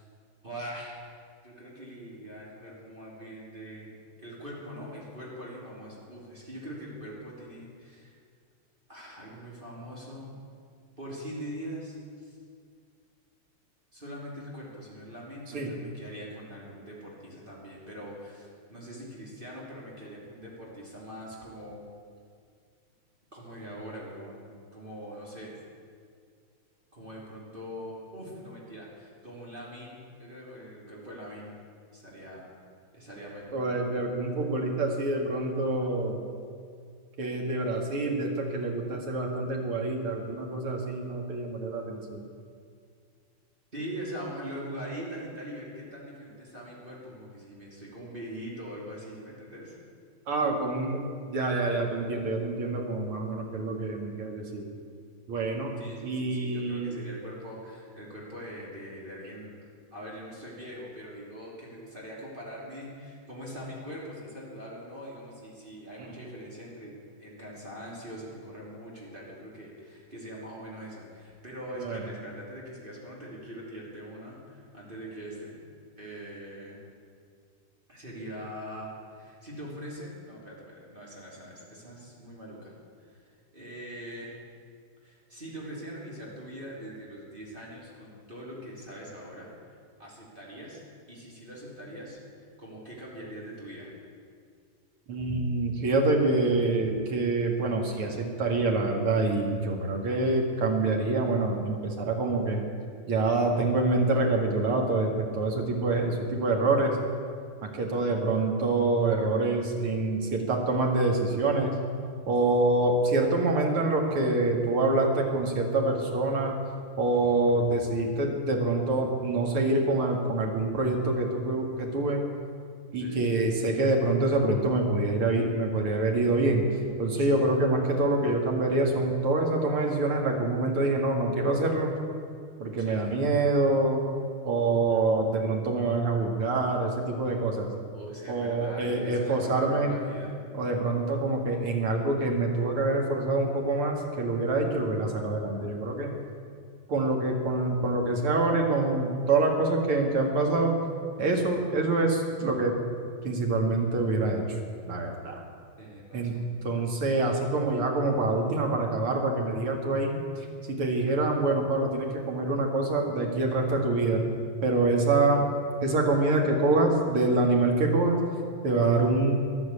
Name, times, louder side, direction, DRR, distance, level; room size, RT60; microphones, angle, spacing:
voice 1, 0.4-1.0 1.4-3.9 4.2-8.1 8.9-10.3 11.0-12.4 13.9-21.8 23.3-24.4 24.7-25.5 26.9-31.6 31.9-32.5 32.9-33.5 43.7-49.8 55.8-59.5 59.9-75.6 76.0-76.8 77.9-83.3 83.5-84.4 85.0-90.8 91.1-92.2 92.6-93.9 123.0-123.4 127.2-127.3 132.8-133.2 137.9-140.3 155.8-156.5 161.0-161.2 165.3-165.9, equal, 25° right, -5 dB, 3.3 m, -42 dB
voice 2, 33.5-36.2 37.2-42.3 50.3-54.7 55.3-55.7 56.0-56.9 66.0-66.1 71.7-72.1 95.1-102.6 103.1-107.0 107.6-111.8 112.3-116.6 117.0-122.2 122.9-126.7 127.0-131.9 132.6-134.1 134.4-137.7 138.3-139.9 140.5-146.1 146.9-150.7 151.2-152.7 153.2-154.6 154.9-155.4 156.1-156.3 156.6-164.2 164.6-165.5 165.8-168.2 168.6-169.4, right 2 dB, 85° right, 1 dB, 2.9 m, -26 dB
13.5 x 11.0 x 8.5 m, 2.2 s
omnidirectional pair, 2.3 m